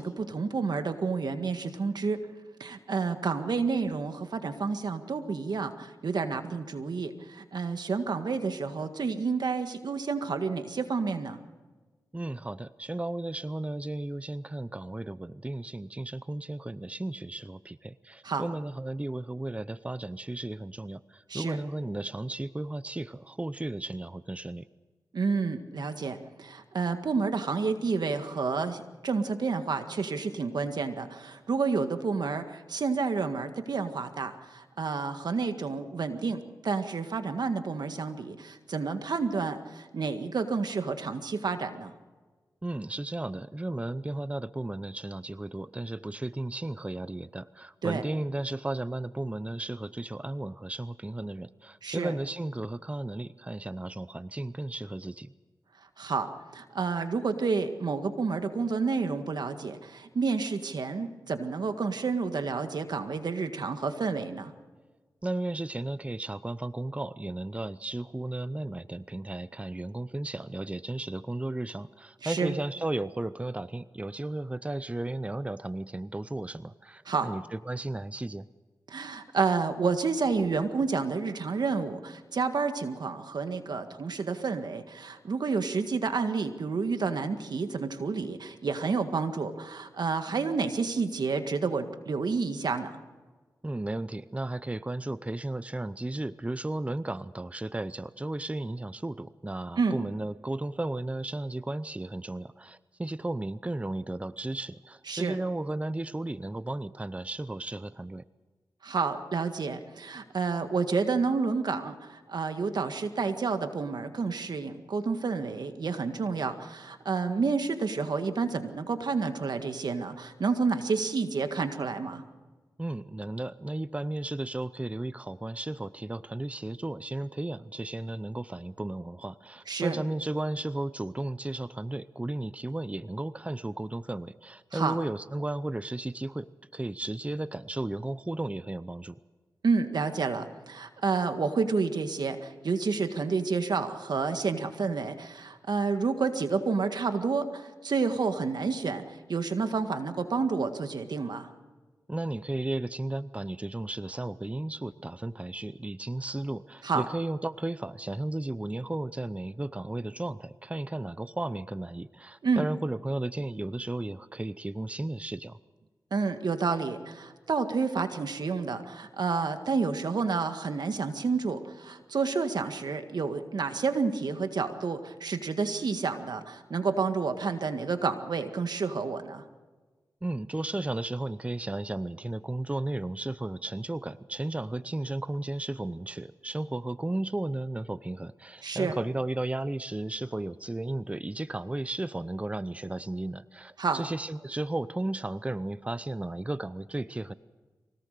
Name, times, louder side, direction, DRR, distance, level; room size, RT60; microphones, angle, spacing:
voice 1, 0.0-2.2 2.6-11.4 18.2-18.4 21.3-21.6 25.1-41.9 47.8-48.0 51.8-52.1 56.0-64.5 72.2-72.5 77.1-77.3 78.9-93.0 99.8-100.0 105.1-105.4 108.8-122.2 129.7-130.0 134.7-135.0 139.6-151.5 156.8-157.1 162.4-162.7 166.1-179.4 188.6-188.9 193.8-194.0, right 4 dB, 75° right, 8 dB, 1.8 m, -30 dB
voice 2, 12.1-24.7 42.6-55.3 65.2-78.5 93.6-108.2 122.8-139.2 152.1-165.6 180.2-197.3, right 2 dB, 20° right, 15 dB, 0.7 m, -34 dB
24.5 x 18.0 x 6.7 m, 1.3 s
cardioid pair, 50°, 7 cm